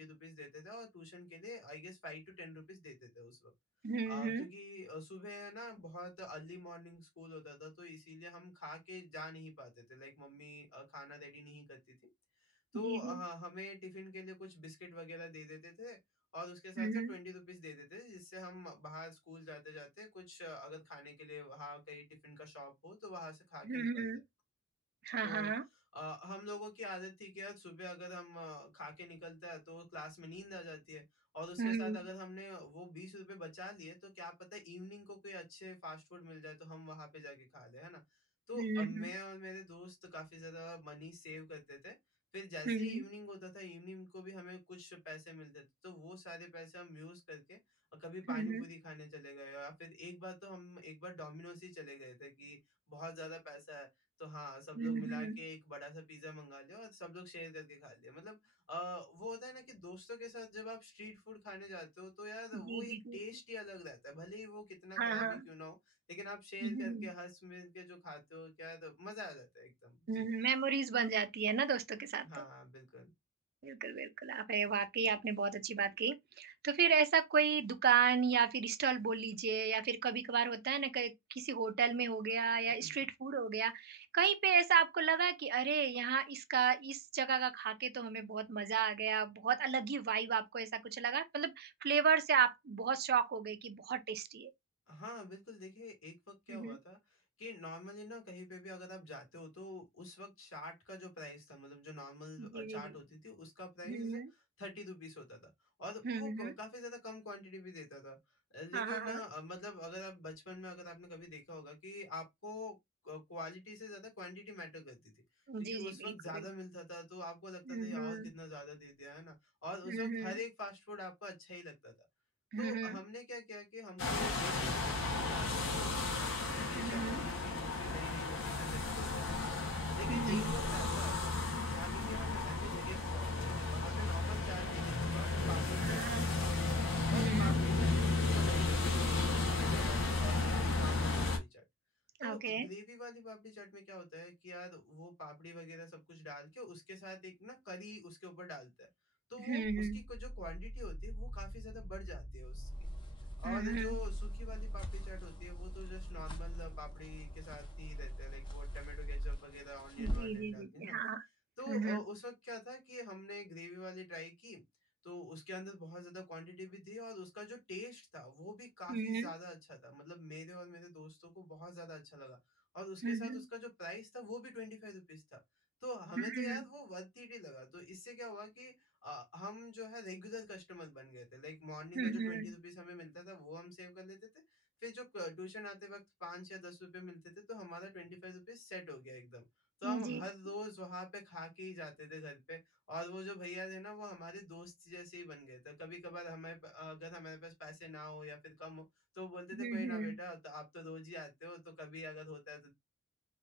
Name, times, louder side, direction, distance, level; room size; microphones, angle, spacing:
voice 1, 0.0-3.5 4.1-12.0 12.7-16.0 16.3-24.1 25.2-25.5 25.9-31.0 31.3-38.0 38.5-41.9 42.3-47.6 48.0-52.6 52.9-53.9 54.2-70.3 72.2-73.1 82.8-83.0 94.9-104.2 104.6-105.5 105.8-108.2 108.5-112.8 113.0-115.1 115.6-119.3 119.6-122.1 122.6-129.5 130.0-131.3 131.7-136.5 136.9-141.6 142.2-148.9 149.3-152.7 153.4-161.0 161.6-164.6 165.0-172.4 172.7-175.4 175.8-178.7 179.0-184.2 184.8-189.4 189.8-192.6 192.9-198.8 199.1-202.7, left 1 dB, 85° left, 2.0 m, -47 dB
voice 2, 3.8-4.5 12.7-13.2 16.8-17.1 23.6-24.2 25.0-25.6 31.6-32.0 38.5-39.1 42.7-43.0 48.3-48.6 54.8-55.4 62.5-63.2 65.0-65.4 66.6-67.1 70.1-72.4 73.6-94.5 96.5-96.8 102.4-102.9 103.9-104.3 106.0-106.5 108.7-109.2 115.5-116.4 117.7-118.3 119.9-120.3 122.5-123.0 126.7-127.2 130.1-130.5 135.8-136.3 137.1-137.5 142.2-142.7 149.4-150.0 153.4-154.0 160.0-161.3 161.7-162.0 168.9-169.3 173.0-173.4 176.2-176.6 181.9-182.5 189.8-190.2 199.5-200.1, right 6 dB, 50° right, 0.5 m, -34 dB
sound 1, 124.0-141.4, left 3 dB, 70° left, 1.2 m, -34 dB
sound 2, 149.6-159.3, equal, 50° left, 1.3 m, -43 dB
sound 3, 152.4-160.5, equal, 25° left, 0.6 m, -47 dB
4.8 x 2.6 x 2.5 m
head